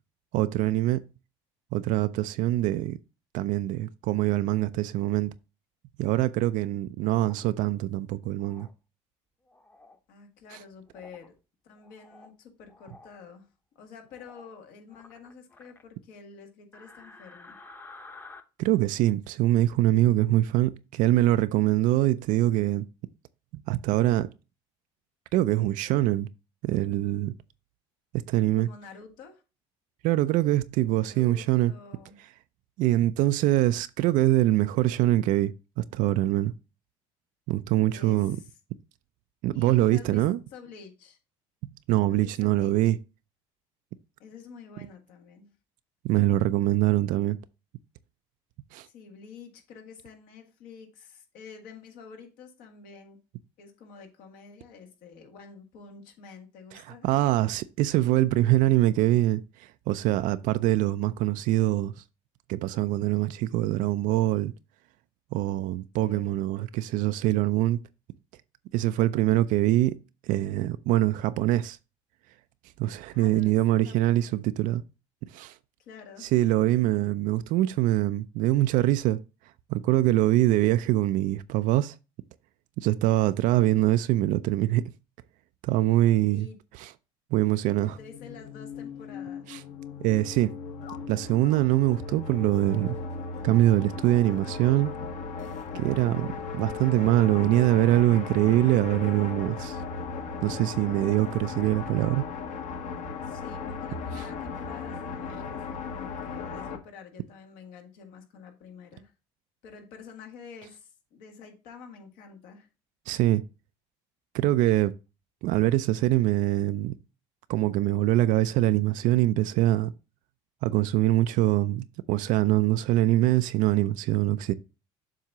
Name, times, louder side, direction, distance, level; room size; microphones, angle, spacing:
voice 1, 0.3-1.0 1.7-3.0 3.3-5.3 6.0-8.7 18.6-22.8 23.5-24.3 25.3-26.3 26.6-27.3 28.3-28.7 30.0-31.7 32.8-36.5 37.5-38.4 39.4-40.4 41.9-43.0 46.0-47.4 48.7-48.9 57.0-61.9 62.5-64.5 65.3-67.8 68.7-70.0 70.2-71.8 72.8-74.8 75.3-75.5 76.3-79.2 79.7-81.9 82.8-84.9 85.6-86.5 86.8-86.9 87.3-88.0 89.5-89.6 90.0-90.6 91.1-93.0 93.4-94.9 95.7-99.8 100.4-102.2 113.1-113.4 114.3-114.9 115.4-116.9 117.5-119.9 120.6-124.5, right 15 dB, 70° right, 0.4 m, -24 dB
voice 2, 7.0-7.8 10.1-11.3 11.6-13.5 13.8-17.6 21.2-21.8 28.5-29.4 30.8-32.2 37.9-38.6 39.5-41.2 42.1-42.9 44.2-45.5 48.8-53.2 53.6-57.1 66.0-66.3 73.1-74.4 75.8-76.3 86.3-86.6 88.0-89.6 95.8-96.5 103.2-109.1 109.6-112.7, left 5 dB, 75° left, 1.8 m, -48 dB
sound 1, 7.1-7.7 8.4-8.7 9.5-10.0 10.9-11.3 11.7-12.3 12.7-13.1 14.1-14.5 14.9-15.8 16.7-18.4, left 3 dB, 15° left, 0.8 m, -51 dB
sound 2, 87.8-106.8, left 5 dB, 60° left, 1.3 m, -37 dB
7.3 x 2.8 x 6.0 m
supercardioid pair, 95°, 14 cm